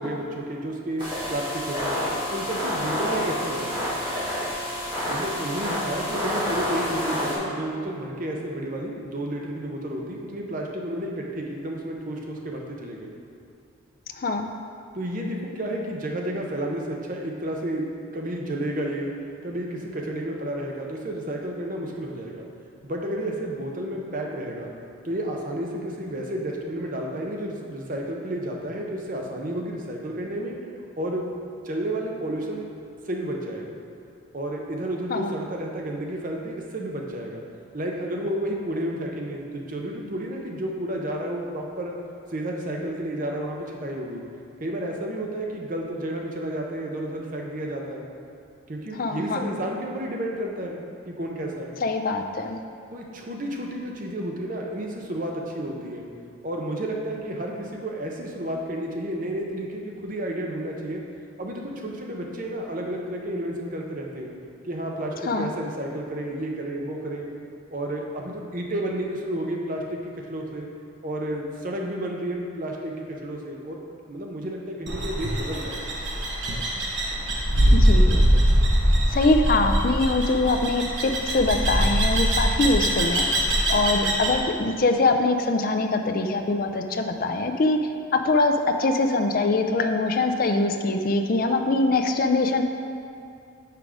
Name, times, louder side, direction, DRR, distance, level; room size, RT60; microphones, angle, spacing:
voice 1, 0.0-2.0 2.3-3.8 5.1-13.1 14.9-17.9 18.1-19.1 19.4-22.5 22.8-24.7 25.0-30.6 31.0-31.3 31.6-32.7 33.0-33.6 34.3-37.4 37.7-41.9 42.3-44.2 44.6-48.1 48.7-51.7 52.9-56.1 56.4-61.0 61.4-64.3 64.6-67.3 67.7-70.7 71.0-73.8 74.1-75.8 77.5-77.8, right 1 dB, 40° right, 0 dB, 0.7 m, -31 dB
sound 1, 1.0-7.3, equal, 25° right, 1.6 m, -28 dB
voice 2, 14.2-14.5 35.1-35.3 49.0-49.5 51.8-52.6 65.3-65.5 77.9-78.2 79.1-83.3 83.7-87.8 88.2-88.5 88.8-92.6, left 2 dB, 45° left, 6 dB, 0.4 m, -23 dB
sound 2, 74.9-84.4, equal, 60° right, 1.0 m, -22 dB
5.8 x 4.8 x 4.9 m, 2.5 s
head